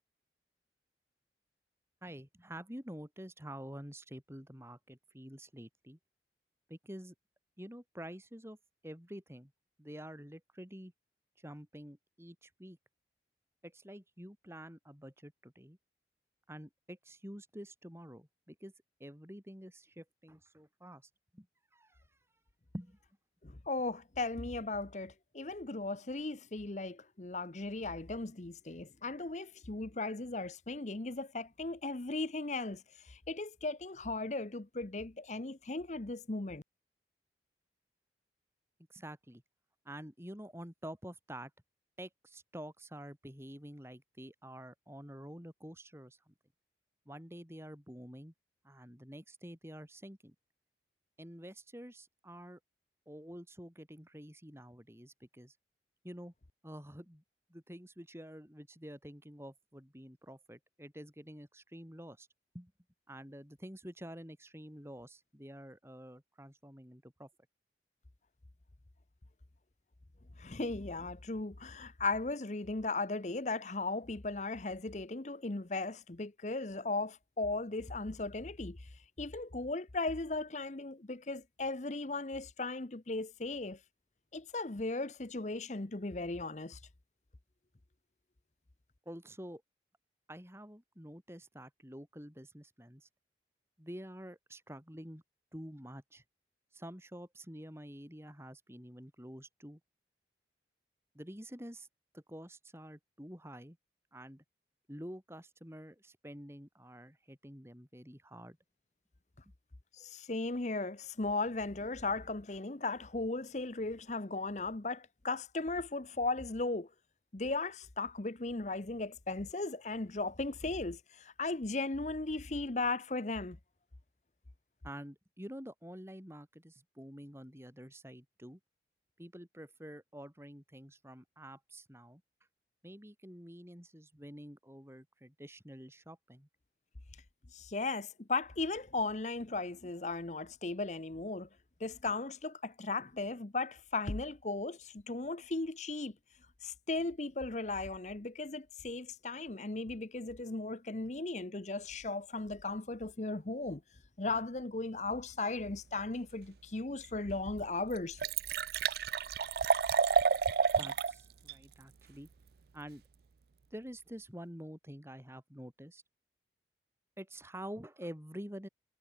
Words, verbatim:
Hi, have you noticed how unstable the market feels lately? Because, you know, prices of everything, they are literally jumping each week. It's like you plan a budget today and it's useless tomorrow because everything is shifting so fast. Oh, tell me about it. Even groceries feel like luxury items these days. And the way fuel prices are swinging is affecting everything else. It is getting harder to predict anything at this moment. Exactly. And, you know, on top of that, tech stocks are behaving like they are on a roller coaster or something. One day they are booming and the next day they are sinking. Investors are also getting crazy nowadays because you know uh, the things which are which they are thinking of would be in profit, it is getting extreme lost, and uh, the things which are in extreme loss they are uh, transforming into profit. Yeah, true. I was reading the other day that how people are hesitating to invest because of all this uncertainty. Even gold prices are climbing because everyone is trying to play safe. It's a weird situation, to be very honest. Also, I have noticed that local businessmen, they are struggling too much. Some shops near my area has been even closed too. The reason is the costs are too high and low customer spending are hitting them very hard. Same here. Small vendors are complaining that wholesale rates have gone up, but customer footfall is low. They are stuck between rising expenses and dropping sales. I genuinely feel bad for them. And you know, the online market is booming on the other side too. People prefer ordering things from apps now. Maybe convenience is winning over traditional shopping. Yes, but even online prices are not stable anymore. Discounts look attractive, but final costs don't feel cheap. Still, people rely on it because it saves time and maybe because it is more convenient to just shop from the comfort of your home rather than going outside and standing for the queues for long hours. That's right, actually. And there is this one more thing I have noticed. It's how everyone is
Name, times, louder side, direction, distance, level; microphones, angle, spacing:
voice 1, 2.0-6.0 6.7-7.1 7.6-8.6 8.8-9.5 9.8-10.9 11.4-12.8 13.6-15.8 16.5-18.7 19.0-21.5 21.7-22.2 22.7-23.0 38.9-39.4 39.8-41.5 42.0-46.3 47.1-48.3 48.6-50.3 51.2-52.6 53.1-55.6 56.0-56.3 56.6-57.2 57.5-62.3 62.5-62.7 63.1-67.3 89.1-89.6 90.3-93.1 93.8-95.2 95.5-96.2 96.7-99.8 101.1-101.9 102.1-103.8 104.1-104.4 104.9-108.6 124.8-128.6 129.2-132.2 132.8-136.5 160.8-162.3 162.7-163.0 163.7-166.0 167.2-168.7, equal, 15° right, 4.1 m, -48 dB
voice 2, 23.4-36.6 70.4-78.9 79.2-83.8 84.3-86.8 109.9-116.9 117.3-123.6 137.5-141.5 141.8-146.1 146.6-153.8 154.2-158.2, left 3 dB, 40° left, 0.9 m, -37 dB
Liquid, 157.0-157.1 157.6-157.7 157.9-161.1 161.5-161.6, right 6 dB, 55° right, 0.4 m, -29 dB
head